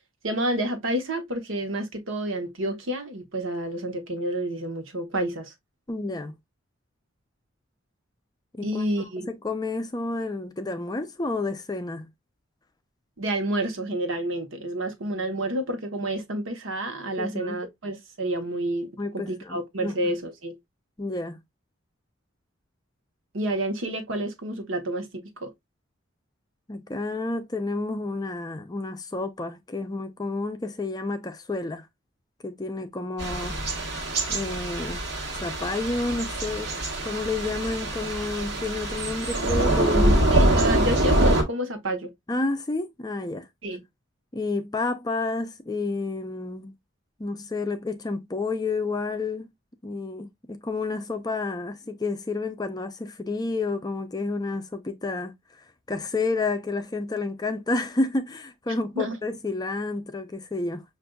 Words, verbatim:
Se llama bandeja paisa porque es más que todo de Antioquia y pues a los antioqueños les dicen mucho paisas. Ya. ¿Y cuándo Y se come eso en- de almuerzo o de cena? de almuerzo generalmente, es más como un almuerzo porque como es tan pesada, a la Ujú. cena pues sería muy Muy pesado. complicado comerse Ujú. eso, sí. Ya. Y allá en Chile, ¿cuál es como su plato más típico? Acá tenemos una, una sopa que es muy común que se llama cazuela, que tiene como eh, zapallo, no sé cómo le llaman, como tiene otro nombre creo, pero... Sí, ah, yo sí lo conozco como zapallo. Ah, sí, ah, ya. Sí. Y papas, y mm, no sé, le echan pollo igual, y es como una sopa así que sirven cuando hace frío, como que es una sopita casera que a la gente le encanta, con un poco de cilantro, qué sé yo.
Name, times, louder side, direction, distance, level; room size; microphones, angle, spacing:
voice 1, 0.2-5.5 8.6-9.3 13.2-20.6 23.3-25.5 40.3-42.1 43.6-43.8 58.9-59.2, right 1 dB, 75° right, 1.1 m, -29 dB
voice 2, 5.9-6.3 8.5-8.8 9.2-12.1 17.2-17.6 19.0-20.1 21.0-21.4 26.7-31.9 32.4-33.6 34.3-35.0 35.4-36.7 37.0-40.2 42.3-43.5 44.3-46.7 47.2-49.5 49.8-55.4 55.9-60.8, left 3 dB, 20° left, 0.5 m, -30 dB
Thunder / Rain, 33.2-41.4, right 1 dB, 55° right, 1.3 m, -24 dB
6.5 x 2.5 x 2.3 m
head